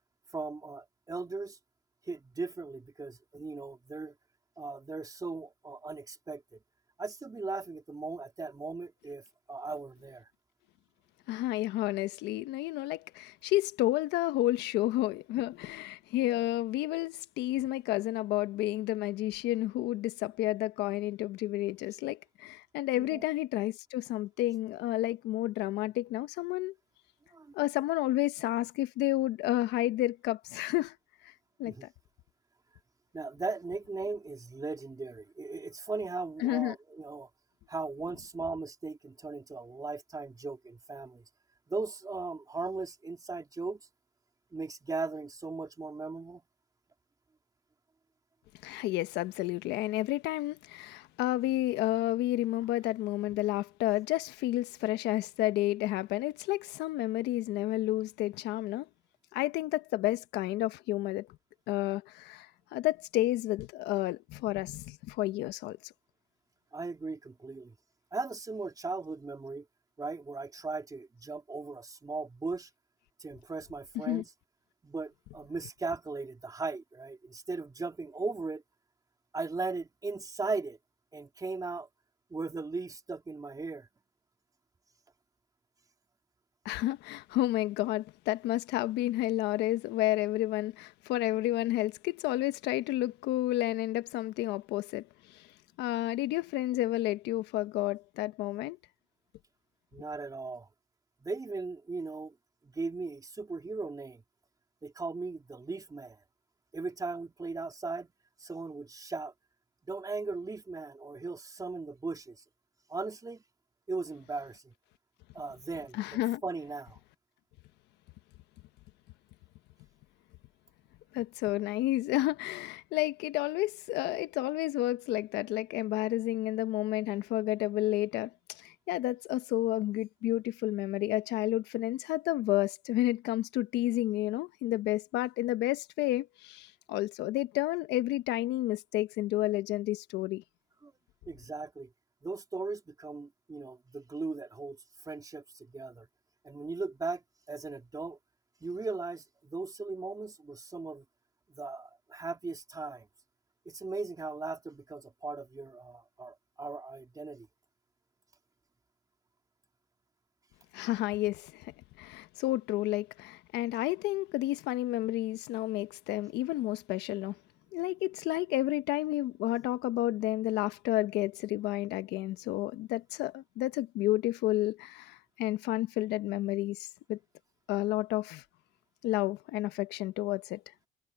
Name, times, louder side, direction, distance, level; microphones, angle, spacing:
voice 1, 0.3-1.6 2.0-4.1 4.6-6.6 7.0-9.2 9.5-10.3 22.9-23.2 27.3-27.5 31.6-31.9 33.1-37.3 37.7-41.2 41.7-43.8 44.5-46.4 66.7-67.7 68.1-69.7 70.0-72.7 73.2-74.3 74.8-78.6 79.3-80.8 81.1-81.9 82.3-83.9 99.9-100.7 101.2-102.3 102.6-104.2 104.8-106.2 106.7-108.1 108.4-109.3 109.9-112.4 112.9-113.4 113.9-114.7 115.3-117.0 140.8-140.9 141.3-141.9 142.2-144.8 145.0-146.1 146.4-148.2 148.6-151.0 151.5-153.1 153.6-157.5, right 3 dB, 20° right, 3.1 m, -38 dB
voice 2, 11.3-26.7 27.5-30.9 31.2-31.3 31.6-31.9 36.4-36.8 48.6-58.9 59.3-61.3 61.7-65.9 74.1-74.2 86.6-95.5 95.8-98.8 115.9-116.4 121.1-140.4 160.7-167.4 167.7-177.2 177.7-178.4 179.0-180.6, left 16 dB, 85° left, 1.3 m, -31 dB
cardioid pair, 110°, 17 cm